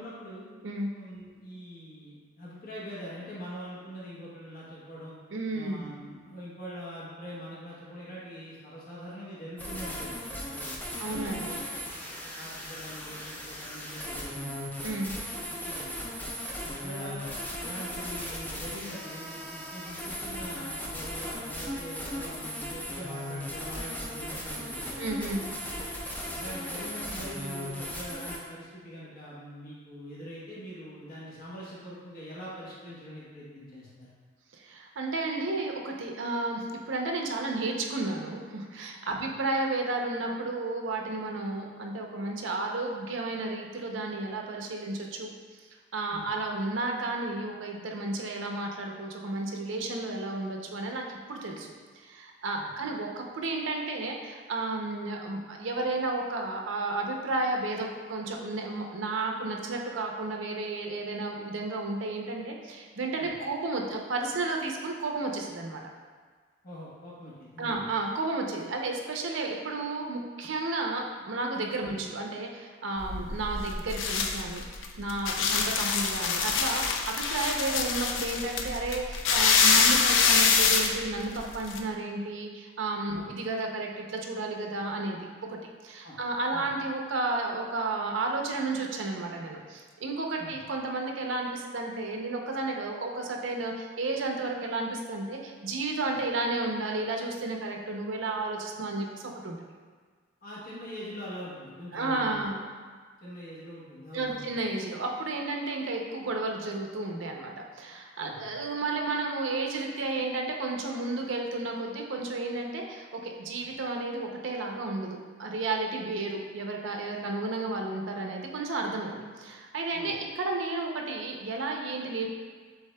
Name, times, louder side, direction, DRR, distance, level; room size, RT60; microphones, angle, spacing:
voice 1, 0.0-0.5 0.9-5.2 5.5-11.6 12.4-14.7 15.6-15.9 16.8-17.3 17.6-25.0 26.3-34.1 39.1-39.2 46.1-46.3 52.6-52.7 63.2-63.3 66.6-67.8 73.2-73.4 75.4-75.6 83.1-83.3 86.0-86.2 86.5-86.7 90.4-90.5 100.4-102.4 103.2-104.5 108.2-108.4 119.9-120.1, equal, 50° left, -7 dB, 1.0 m, -43 dB
voice 2, 5.3-5.8 11.0-11.5 14.8-15.1 25.0-25.4 34.5-45.3 45.9-51.7 52.0-65.8 67.6-99.6 101.9-102.6 104.1-122.3, right 2 dB, 75° right, 1 dB, 0.6 m, -32 dB
sound 1, 9.6-28.4, equal, 10° left, 0.5 m, -37 dB
sound 2, 73.0-81.8, left 5 dB, 75° left, 0.4 m, -25 dB
7.0 x 3.5 x 2.2 m, 1.5 s
head